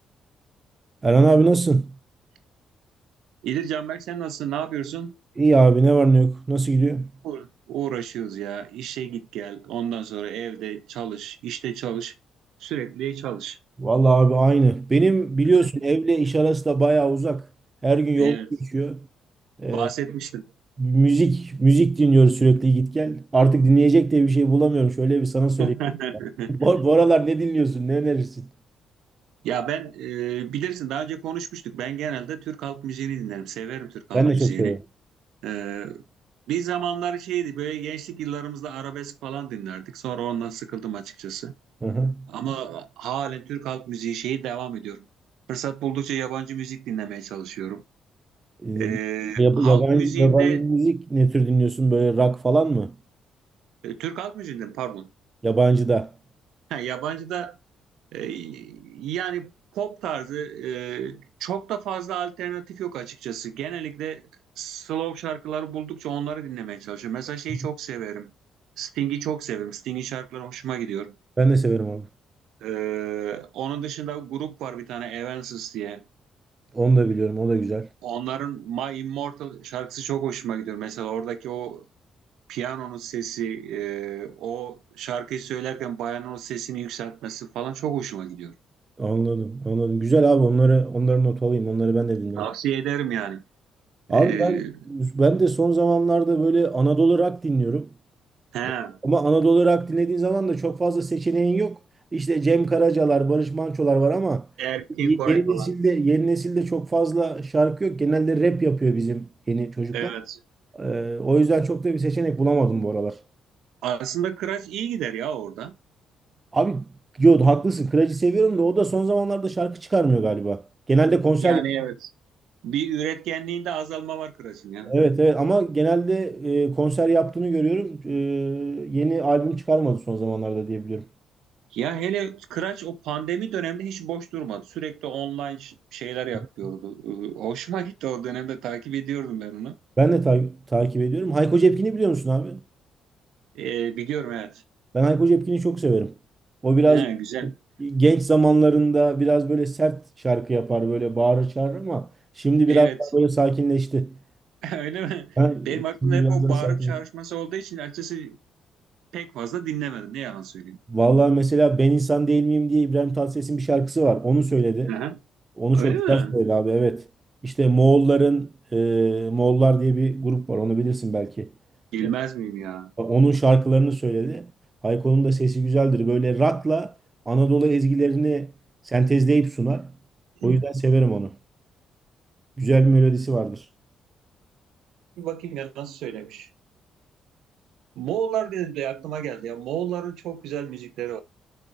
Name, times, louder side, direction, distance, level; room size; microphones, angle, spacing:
voice 1, 1.0-1.9 5.4-7.1 13.8-17.5 17.8-18.4 18.7-19.0 19.6-19.9 20.8-25.7 26.5-28.5 34.1-34.8 41.8-42.3 48.6-48.9 49.4-52.9 55.4-56.1 67.5-67.6 71.4-72.1 76.7-77.9 89.0-92.4 94.1-94.6 94.9-97.9 99.0-101.8 102.1-104.5 105.0-110.1 110.7-113.2 116.5-116.9 117.2-121.6 124.9-131.0 140.0-142.6 144.9-146.1 146.6-147.1 147.4-147.5 147.8-152.1 152.4-154.1 155.4-157.0 160.9-164.9 165.6-167.0 167.4-171.5 173.0-174.5 174.8-176.9 177.3-178.5 178.8-179.9 180.4-181.4 182.6-183.6, right 3 dB, 30° right, 0.5 m, -20 dB
voice 2, 3.4-5.1 7.2-12.1 12.6-13.6 18.2-18.5 19.7-20.5 25.6-26.7 29.4-34.7 35.4-36.0 36.5-41.5 42.3-45.1 45.5-47.8 48.8-50.6 53.8-55.1 56.7-57.6 58.1-64.2 64.6-68.3 68.8-71.2 72.6-76.1 78.0-81.8 82.5-88.6 92.4-93.4 94.1-94.7 98.5-99.0 104.6-105.7 109.9-110.4 113.8-115.7 121.4-122.1 122.6-124.9 131.7-139.8 143.5-144.6 146.9-147.6 152.7-153.0 154.6-155.4 155.7-158.4 159.1-160.8 164.9-165.2 165.7-166.3 171.9-172.9 180.4-180.6 185.2-186.5 188.0-191.2, right 10 dB, 65° right, 0.8 m, -31 dB
6.6 x 4.8 x 4.0 m
figure-of-eight pair, 40°, 0 cm